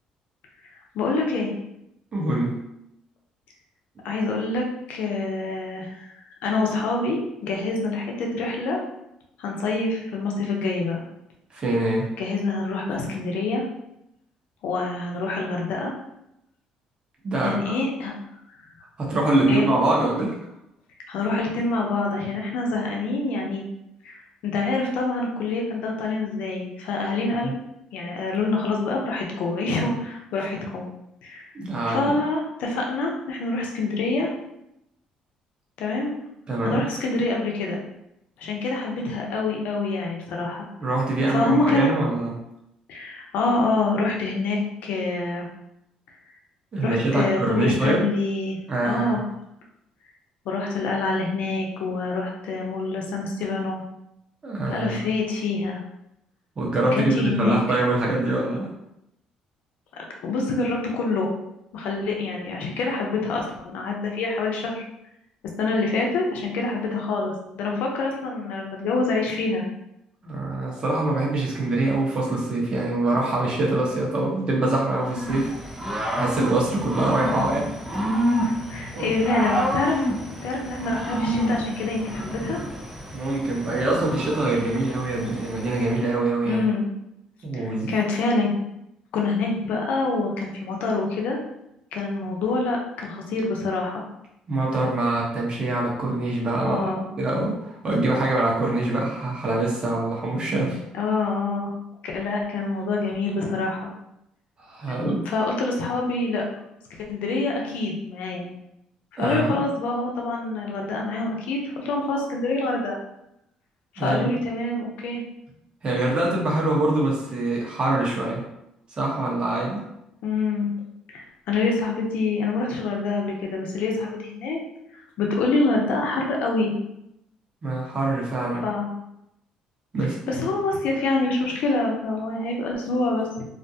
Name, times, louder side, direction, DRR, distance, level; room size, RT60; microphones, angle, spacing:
voice 1, 0.9-1.5 4.0-6.1 6.4-8.8 9.4-11.0 12.2-13.6 14.6-15.9 17.4-18.1 19.5-19.7 21.1-23.6 24.0-27.5 27.9-30.9 31.2-31.5 31.8-34.3 35.8-36.1 36.6-37.8 38.4-40.6 41.3-41.9 42.9-45.5 46.8-48.6 48.8-49.2 50.5-53.8 54.7-55.8 56.9-57.6 60.2-61.3 61.7-64.8 65.6-69.6 77.2-77.4 78.4-80.1 80.4-82.6 86.5-86.9 87.5-88.5 89.1-91.4 91.9-94.0 96.6-97.1 100.9-101.7 102.0-103.9 104.9-106.4 106.9-108.5 109.1-113.0 113.9-115.2 120.2-120.7 121.1-124.6 125.2-126.7 128.5-128.9 130.3-133.4, left 3 dB, 75° left, 0 dB, 0.6 m, -26 dB
voice 2, 2.1-2.5 11.5-12.1 17.2-17.6 19.0-20.4 27.4-27.5 31.5-32.0 36.5-36.8 40.8-42.3 46.7-48.0 48.7-49.2 54.4-55.0 56.6-58.7 70.2-75.5 76.1-77.7 78.9-79.2 83.1-86.6 87.4-88.0 94.5-96.9 97.2-100.8 104.6-105.2 109.2-109.6 114.0-114.3 115.8-118.4 118.9-119.8 127.6-128.6 129.9-130.3, right 2 dB, 40° right, -3 dB, 0.9 m, -24 dB
Growling / Cricket, 75.1-86.0, equal, 10° right, 0.5 m, -29 dB
2.5 x 2.2 x 2.7 m, 0.83 s
supercardioid pair, 80°, 3 cm